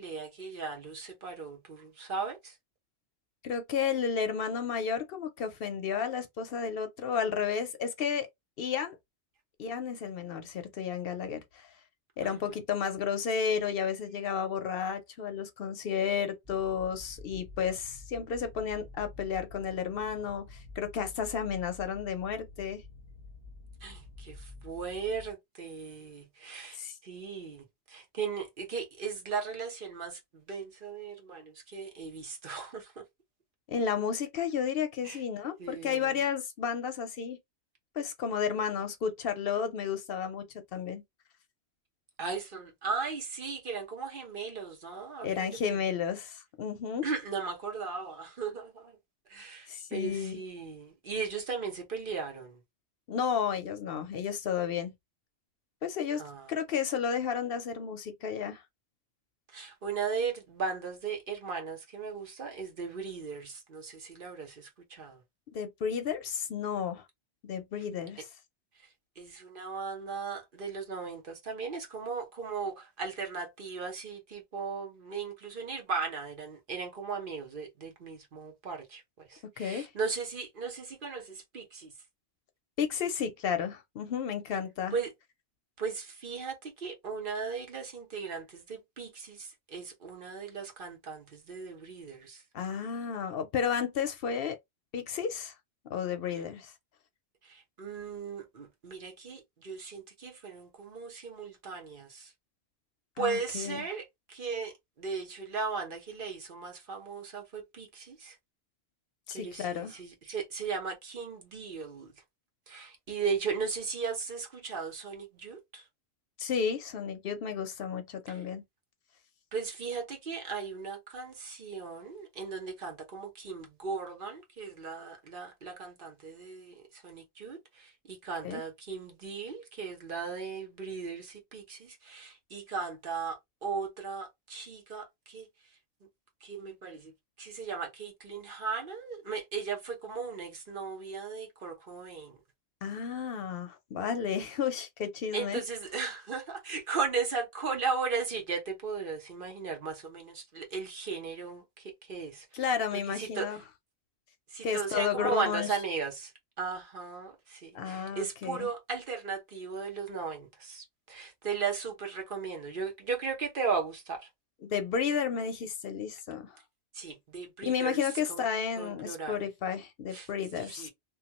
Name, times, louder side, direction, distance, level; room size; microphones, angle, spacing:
voice 1, 0.0-2.5 12.2-12.4 23.8-26.8 27.0-32.9 35.0-35.2 35.6-36.2 42.2-45.8 47.0-48.9 49.3-52.6 56.2-56.5 59.5-65.2 69.2-79.0 79.3-81.9 84.9-85.1 85.8-92.4 97.4-102.3 103.2-108.4 109.3-112.1 112.7-115.8 118.3-118.4 119.5-135.5 136.4-137.1 137.4-142.4 145.3-151.6 152.0-152.5 152.9-153.5 154.5-156.3 156.6-164.2 166.9-168.0 168.3-168.5 168.8-169.4 170.1-170.3 170.6-170.9, right 5 dB, 55° right, 1.1 m, -37 dB
voice 2, 3.4-8.3 8.6-9.0 9.6-11.7 12.2-22.8 26.7-27.0 33.7-37.4 38.0-40.4 40.7-41.0 45.2-47.1 49.7-50.4 53.1-54.9 55.8-56.2 56.5-58.6 65.5-67.0 67.4-68.3 79.6-79.9 82.8-85.0 92.5-94.6 94.9-95.5 95.9-96.7 103.2-103.8 109.3-110.0 116.4-118.6 128.4-128.6 142.8-145.6 152.5-153.6 154.6-155.8 157.7-158.7 164.6-166.5 167.6-170.9, left 7 dB, 65° left, 0.7 m, -32 dB
sound 1, 16.4-25.3, left 3 dB, 20° right, 1.4 m, -49 dB
3.0 x 2.3 x 2.8 m
omnidirectional pair, 1.1 m